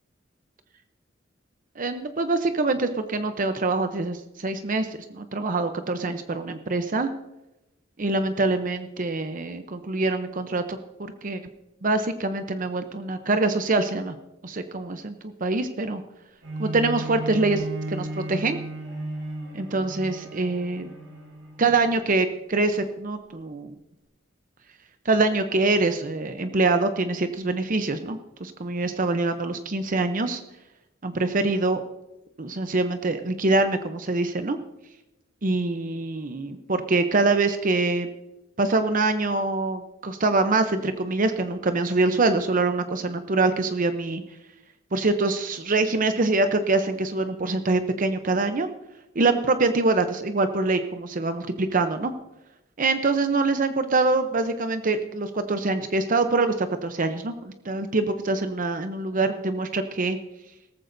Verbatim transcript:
Eh, no, pues básicamente es porque no tengo trabajo desde seis meses, ¿no? He trabajado catorce años para una empresa y lamentablemente concluyeron mi contrato porque básicamente me ha vuelto una carga social, se llama. No sé cómo es en tu país, pero como tenemos fuertes leyes que nos protegen, entonces eh, cada año que crece, ¿no? Tu, cada año que eres eh, empleado tiene ciertos beneficios, ¿no? Entonces, como yo ya estaba llegando a los quince años, han preferido sencillamente liquidarme, como se dice, ¿no? Y porque cada vez que pasaba un año costaba más, entre comillas, que nunca me han subido el sueldo, solo era una cosa natural que subía mi, por ciertos regímenes que se llama, que hacen que suben un porcentaje pequeño cada año, y la propia antigüedad es igual por ley, como se va multiplicando, ¿no? Entonces no les ha importado básicamente los catorce años que he estado, por algo he estado catorce años, ¿no? El tiempo que estás en, una, en un lugar demuestra que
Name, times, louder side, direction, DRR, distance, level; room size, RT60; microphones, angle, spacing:
voice 1, 1.8-7.1 8.0-11.4 11.8-14.2 14.4-16.0 16.6-18.6 19.5-20.9 21.6-23.7 25.0-30.4 31.0-31.8 32.4-34.6 35.4-38.1 38.6-44.2 44.9-48.7 49.1-52.1 52.8-60.2, right 3 dB, 45° right, 8 dB, 0.7 m, -24 dB
Bowed string instrument, 16.4-22.1 22.7-22.8, right 2 dB, 75° right, 6.0 m, -35 dB
18.0 x 14.5 x 2.6 m, 0.96 s
head